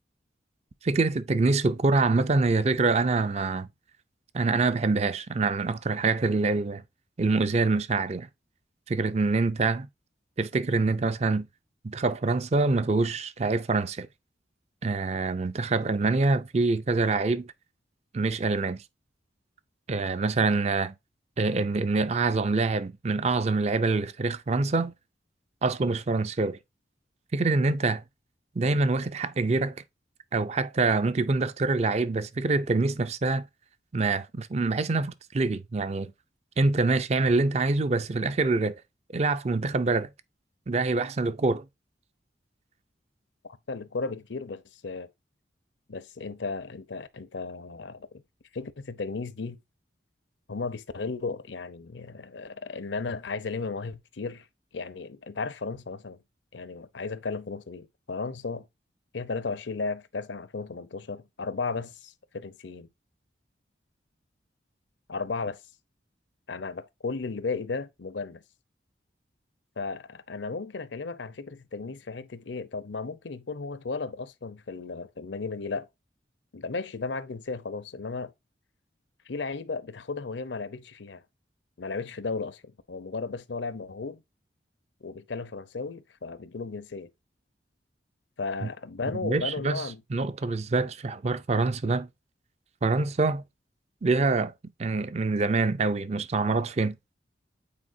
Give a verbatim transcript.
فكرة التجنيس في الكورة عامة هي فكرة أنا ما أنا أنا ما بحبهاش. أنا من أكتر الحاجات ال- ال- المؤذية للمشاعر يعني. فكرة إن أنت تفتكر إن أنت مثلا منتخب فرنسا ما فيهوش لعيب فرنساوي، آه منتخب ألمانيا فيه كذا لعيب مش ألماني، آه مثلا آه آه، إن إن أعظم لاعب من أعظم اللعيبة اللي في تاريخ فرنسا أصله مش فرنساوي. فكرة إن أنت دايما واخد حق غيرك، أو حتى ممكن يكون ده اختيار اللعيب، بس فكرة التجنيس نفسها ما بحس إنها المفروض تتلغي يعني. أنت ماشي اعمل اللي أنت عايزه، بس في الآخر العب في منتخب بلدك، ده هيبقى أحسن للكورة. احسن للكرة بكتير، بس بس انت انت انت فكرة التجنيس دي هما بيستغلوا يعني آه، ان انا عايز الم مواهب كتير. يعني انت عارف فرنسا مثلا، يعني عايز اتكلم في النقطة دي. فرنسا فيها تلاتة وعشرين لاعب في كأس العالم ألفين وتمنتاشر، أربعة بس فرنسيين، أربعة بس. أنا بك- كل اللي باقي ده مجنس. فأنا ممكن أكلمك عن فكرة التجنيس في حتة إيه. طب ما ممكن يكون هو اتولد أصلا في ال- في المدينة دي، لأ ده ماشي، ده معاك جنسية خلاص. إنما في لعيبة بتاخدها وهي ما لعبتش فيها، ما لعبتش في دولة أصلا، هو مجرد بس إن هو لاعب موهوب وبيتكلم فرنساوي فبيدوله الجنسية. فبنوا معلش بنوا بس نوعا. نقطة بالذات في حوار فرنسا ده. فرنسا ليها يعني من زمان قوي مستعمرات فين؟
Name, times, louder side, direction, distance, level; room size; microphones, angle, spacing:
voice 1, 0.8-3.7 4.3-6.8 7.2-8.3 8.9-9.9 10.4-11.5 11.8-14.1 14.8-17.5 18.1-18.8 19.9-20.9 21.4-24.9 25.6-26.6 27.3-28.0 28.6-29.8 30.3-33.4 33.9-36.1 36.6-38.8 39.1-40.1 40.7-41.6 88.6-88.7 89.2-89.8 90.1-92.1 92.8-93.4 94.0-94.5 94.8-97.0, right 3 dB, 35° right, 0.4 m, -25 dB
voice 2, 43.4-45.1 45.9-48.2 48.5-49.6 50.5-54.5 54.7-56.2 56.5-58.6 59.1-62.9 65.1-65.6 66.5-68.4 69.8-75.9 76.5-78.3 79.3-81.2 81.8-84.2 85.0-87.1 88.4-90.0, left 4 dB, 80° left, 0.7 m, -35 dB
8.7 x 4.2 x 2.6 m
head